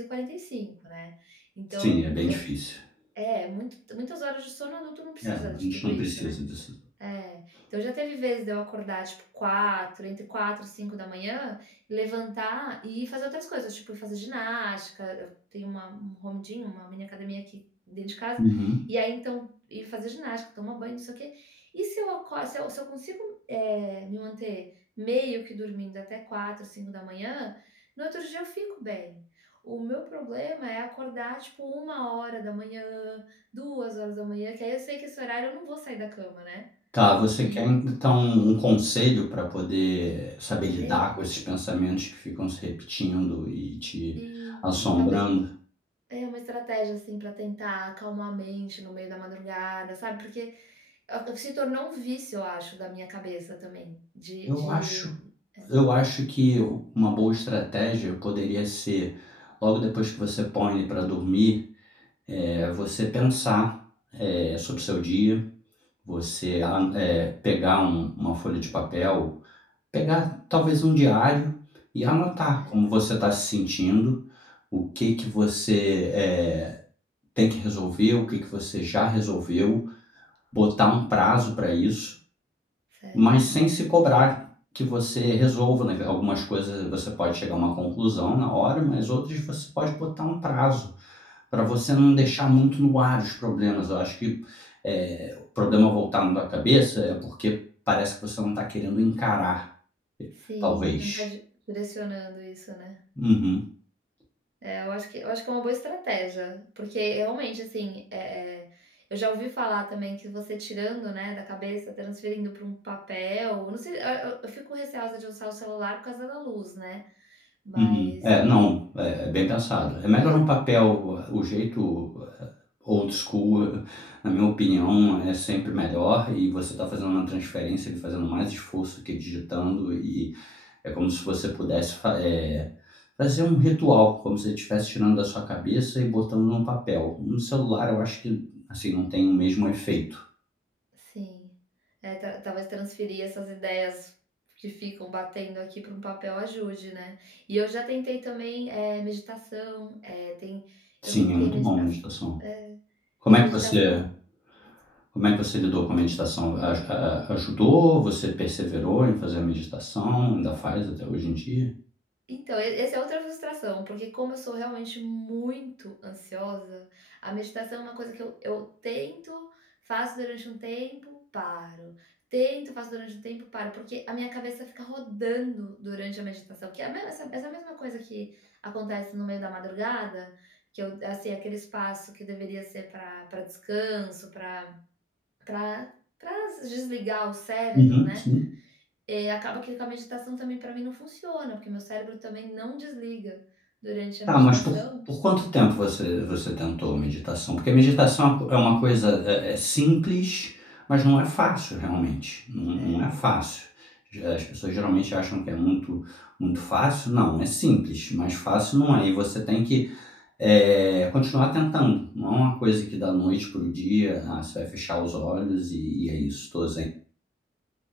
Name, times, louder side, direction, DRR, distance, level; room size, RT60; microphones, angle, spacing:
voice 1, 0.0-2.0 2.3-2.4 3.2-6.4 7.0-17.4 17.9-18.4 18.9-24.6 25.0-29.2 29.6-36.6 37.4-37.8 40.8-41.2 44.2-44.6 45.0-45.3 46.1-55.1 55.5-55.7 66.9-67.1 72.5-72.8 83.0-83.6 100.3-101.4 101.7-103.0 104.6-117.0 117.3-118.2 119.8-120.0 125.7-125.9 141.0-141.5 142.0-144.1 144.6-151.9 152.4-152.8 153.3-154.0 162.3-169.5 169.9-178.3 178.6-184.8 185.5-185.9 186.2-188.2 189.1-193.4 193.8-195.0 202.7-203.1, right 1 dB, 65° right, 2 dB, 0.6 m, -34 dB
voice 2, 1.8-2.7 5.2-6.6 18.4-18.8 36.9-44.2 44.6-45.4 54.5-55.0 55.7-61.6 62.3-63.7 64.2-65.4 66.1-69.3 69.9-71.6 71.9-74.2 74.7-76.8 77.4-79.8 80.5-82.1 83.1-84.4 84.7-97.5 97.9-99.6 100.6-101.2 103.2-103.6 117.8-122.3 122.8-130.6 130.9-132.6 133.2-138.4 138.7-140.2 151.0-152.4 153.2-154.0 155.1-161.7 187.7-188.4 194.3-194.8 195.1-210.1 210.4-216.8, left 1 dB, 10° left, -6 dB, 0.6 m, -24 dB
2.6 x 2.1 x 2.5 m, 0.42 s
head